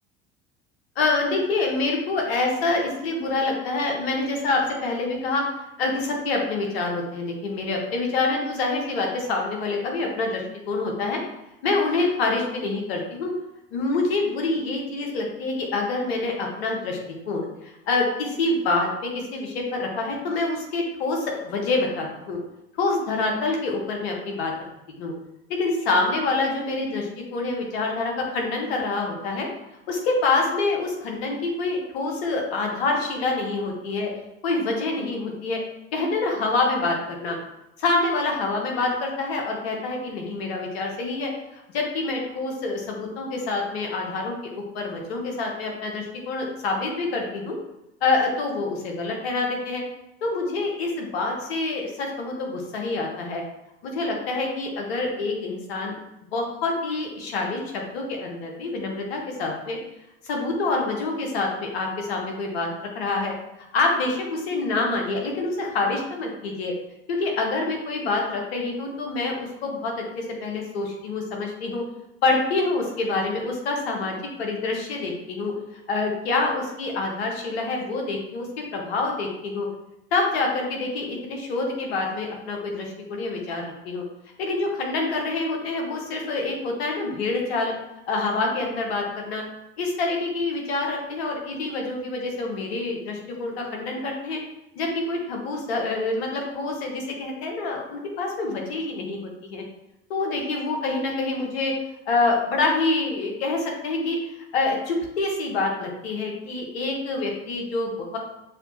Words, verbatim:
अ, देखिए मेरे को ऐसा इसलिए बुरा लगता है, मैंने जैसा आपसे पहले भी कहा अ, कि सबके अपने विचार होते हैं। देखिए मेरे अपने विचार हैं तो ज़ाहिर-सी बात है सामने वाले का भी अपना दृष्टिकोण होता है। मैं उन्हें ख़ारिज भी नहीं करती हूँ। मुझे बुरी ये चीज़ लगती है कि अगर मैंने अपना दृष्टिकोण अ, किसी बात पे, किसी विषय पर रखा है तो मैं उसकी ठोस वजह बताती हूँ। ठोस धरातल के ऊपर मैं अपनी बात रखती हूँ। लेकिन सामने वाला जो मेरे दृष्टिकोण या विचारधारा का खंडन कर रहा होता है उसके पास में उस खंडन की कोई ठोस आधारशिला नहीं होती है, कोई वजह नहीं होती है। कहते हैं ना हवा में बात करना, सामने वाला हवा में बात करता है और कहता है कि नहीं मेरा विचार सही है, जबकि मैं ठोस सबूतों के साथ में, आधारों के ऊपर, वजहों के साथ में अपना दृष्टिकोण साबित भी करती हूँ अ, तो वो उसे गलत ठहरा देते हैं। तो मुझे इस बात से सच कहूँ तो गुस्सा ही आता है। मुझे लगता है कि अगर एक इंसान बहुत ही शालीन शब्दों के अंदर भी विनम्रता के साथ में सबूतों और वजहों के साथ में आपके सामने कोई बात रख रहा है, आप बेशक उसे ना मानिए लेकिन उसे खारिज तो मत कीजिए। क्योंकि अगर मैं कोई बात रख रही हूँ तो मैं उसको बहुत अच्छे से पहले सोचती हूँ, समझती हूँ, पढ़ती हूँ उसके बारे में, उसका सामाजिक परिदृश्य देखती हूँ, अ, क्या उसकी आधारशिला है वो देखती हूँ, उसके प्रभाव देखती हूँ। तब जाकर के देखिए इतने शोध के बाद में अपना कोई दृष्टिकोण या विचार रखती हूँ। लेकिन जो खंडन कर रहे होते हैं वो सिर्फ़ एक होता है ना भेड़ चाल, अ, हवा के अंदर बात करना, इस तरीके की विचार रखते हैं और इन्हीं वजहों की वजह से वो मेरे दृष्टिकोण का खंडन करते हैं। जबकि कोई ठपूस अ अ, मतलब ठोस है जिसे कहते हैं ना उनके पास में वजह ही नहीं होती है। तो देखिए वो कहीं न कहीं मुझे अ, बड़ा ही कह सकते हैं कि अ, चुभती सी बात लगती है कि एक व्यक्ति जो बहुत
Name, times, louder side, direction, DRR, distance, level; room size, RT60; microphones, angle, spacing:
voice 1, 1.0-5.4 5.8-11.2 11.6-13.3 13.7-17.0 17.3-22.4 22.7-24.5 24.9-25.1 25.5-29.5 29.9-34.1 34.4-35.6 35.9-37.4 37.8-47.6 48.0-49.8 50.2-53.4 53.8-55.9 56.3-59.8 60.2-63.3 63.7-66.7 67.1-71.8 72.2-75.5 75.9-78.5 78.7-79.7 80.1-84.0 84.4-87.7 88.1-89.4 89.8-94.4 94.8-99.6 100.1-101.7 102.1-108.2, left 3 dB, 80° left, 1 dB, 1.2 m, -26 dB
6.5 x 2.8 x 2.8 m, 0.89 s
hypercardioid pair, 65°, 31 cm